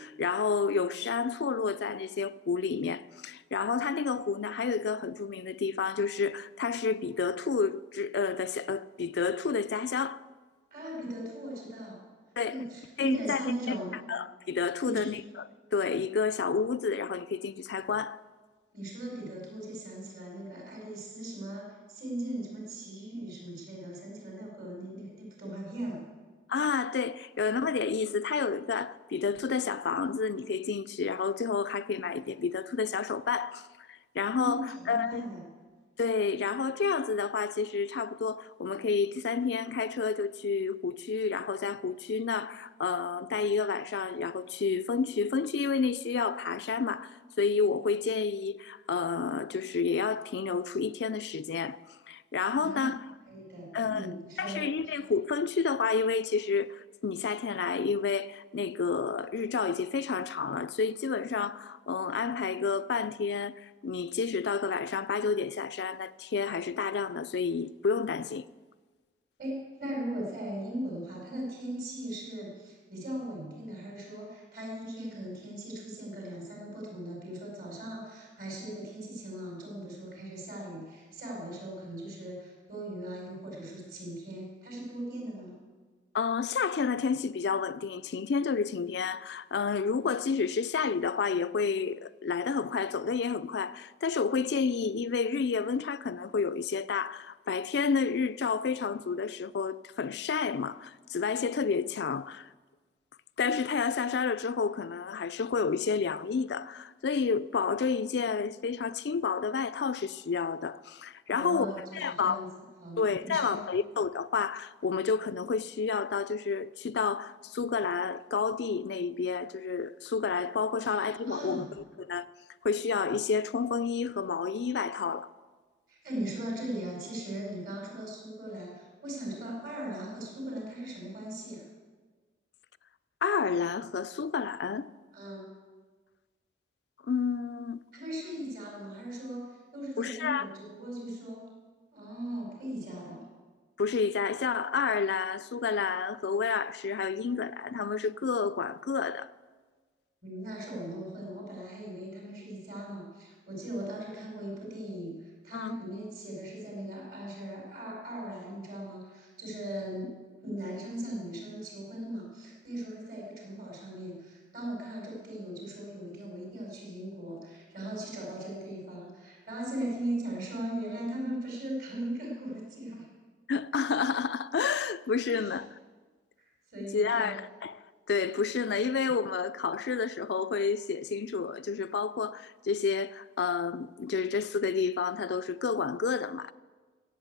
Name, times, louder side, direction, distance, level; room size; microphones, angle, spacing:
voice 1, 0.0-10.3 12.4-12.6 13.0-13.5 14.1-15.4 15.7-18.2 26.5-35.3 36.0-53.0 53.7-54.1 54.4-68.5 86.1-102.5 103.4-112.5 113.0-121.7 122.0-122.3 122.6-125.3 133.2-134.9 137.1-137.8 140.0-140.5 143.8-149.3 155.5-155.7 173.5-175.7 176.9-186.5, left 5 dB, 65° left, 0.4 m, -30 dB
voice 2, 10.7-12.0 12.5-13.9 14.8-15.0 18.7-26.0 34.4-35.4 52.6-52.9 53.3-54.6 69.4-85.6 111.3-112.5 112.8-113.6 120.8-121.6 125.9-131.6 135.1-135.5 137.9-141.4 141.9-143.2 150.2-160.1 160.4-173.1 175.2-175.5 176.4-177.3, right 1 dB, 50° right, 5.1 m, -39 dB
16.0 x 8.0 x 8.2 m
head